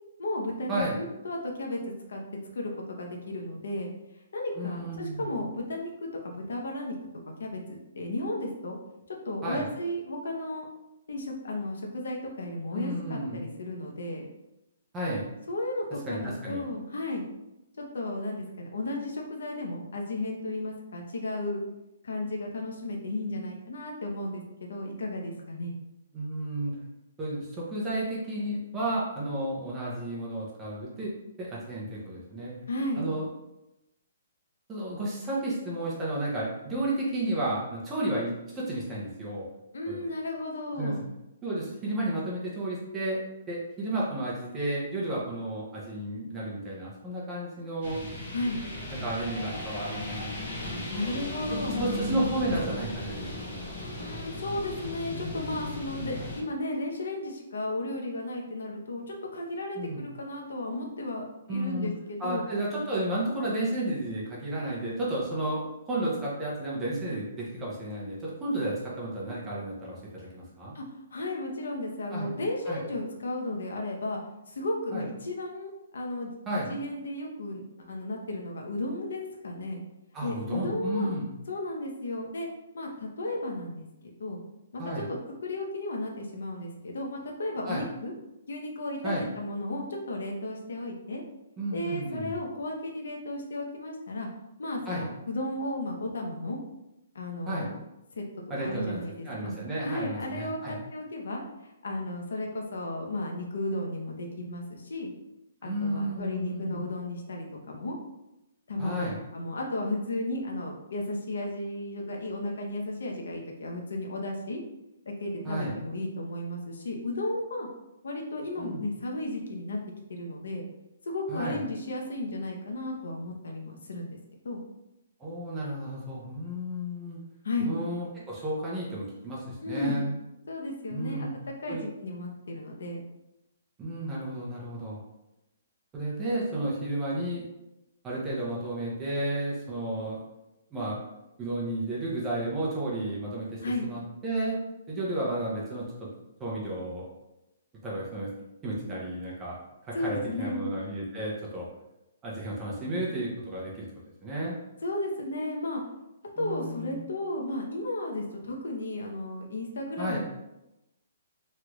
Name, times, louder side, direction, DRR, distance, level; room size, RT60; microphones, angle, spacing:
voice 1, 0.2-2.2 2.5-3.9 4.3-7.0 7.4-8.8 9.1-10.7 11.1-14.3 15.5-17.2 17.8-21.6 22.0-24.4 24.7-25.7 32.7-33.0 39.7-41.0 48.3-48.6 50.9-52.0 54.0-62.4 70.7-70.8 71.1-74.2 74.5-79.8 80.2-81.1 81.5-82.5 82.7-83.9 84.2-84.4 84.7-88.1 88.5-91.2 91.7-94.3 94.6-96.6 97.1-97.8 98.1-98.2 98.6-99.5 99.8-105.1 105.6-107.9 108.7-109.1 109.3-114.6 115.1-117.7 118.0-119.8 120.1-120.6 121.0-124.2 124.4-124.6 127.4-127.7 129.6-130.0 130.5-131.3 131.6-133.0 143.6-143.9 149.9-150.6 154.8-155.8 156.4-160.3, left 1 dB, 75° left, 0 dB, 0.7 m, -34 dB
voice 2, 4.6-5.3 9.4-9.7 12.7-13.4 14.9-15.3 15.9-16.6 26.1-26.8 27.2-31.1 31.4-32.5 33.0-33.3 34.7-39.5 39.9-40.0 40.8-41.0 41.4-43.2 43.5-48.0 49.0-51.1 51.8-53.7 59.8-60.0 61.5-61.9 62.2-70.7 72.1-72.3 72.7-72.8 74.9-75.1 76.5-76.7 80.1-81.3 84.8-85.1 87.7-87.8 89.0-89.3 91.6-92.4 94.9-95.1 97.5-97.7 98.5-99.0 99.2-100.8 105.6-106.9 108.8-109.2 115.4-115.7 118.6-118.8 121.3-121.6 125.2-127.2 127.6-130.1 130.9-131.4 131.7-131.8 133.8-135.0 135.9-137.4 138.0-140.2 140.7-141.0 141.4-144.6 144.9-147.0 147.8-148.3 148.6-151.7 152.2-153.9 154.2-154.6 156.4-157.0 160.0-160.2, right 1 dB, 10° right, -6 dB, 0.5 m, -32 dB
sound 1, 47.8-56.4, left 1 dB, 40° left, 0.8 m, -36 dB
3.1 x 2.4 x 3.0 m, 0.92 s
hypercardioid pair, 175°, 0 cm